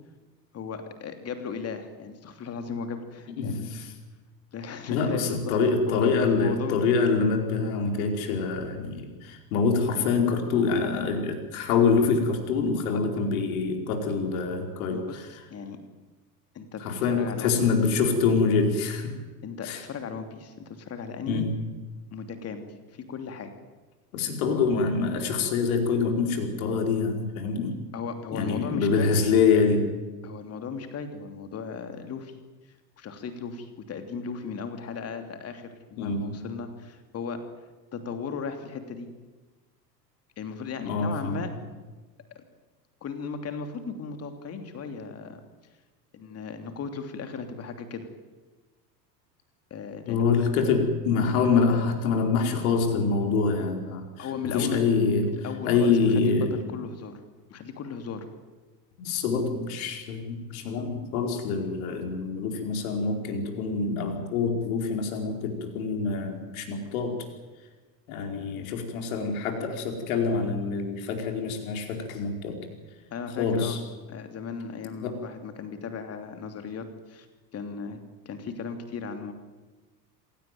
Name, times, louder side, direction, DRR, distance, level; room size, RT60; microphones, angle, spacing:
voice 1, 0.5-3.9 4.5-5.5 5.9-6.8 12.8-13.0 14.9-15.2 15.5-15.8 16.5-16.8 17.1-17.6 19.4-21.5 22.1-22.6 22.9-23.5 24.6-24.7 27.9-29.2 30.2-32.3 33.0-37.4 37.9-39.1 40.4-41.5 43.0-45.4 46.1-48.1 49.7-50.4 54.2-54.8 55.2-57.2 57.5-58.3 73.1-73.8 74.1-77.3 77.5-78.0 78.2-79.3, left 5 dB, 30° left, 7 dB, 3.0 m, -36 dB
voice 2, 3.4-3.9 4.9-15.3 16.8-19.2 19.6-19.8 21.3-21.5 24.1-27.8 28.3-29.9 36.0-36.4 40.8-41.4 50.0-54.3 54.5-55.3 55.6-56.6 59.0-67.2 68.1-72.6 73.4-73.8 75.0-75.2, left 4 dB, 55° left, 4 dB, 4.9 m, -25 dB
26.5 x 17.0 x 9.4 m, 1.3 s
figure-of-eight pair, 80°, 49 cm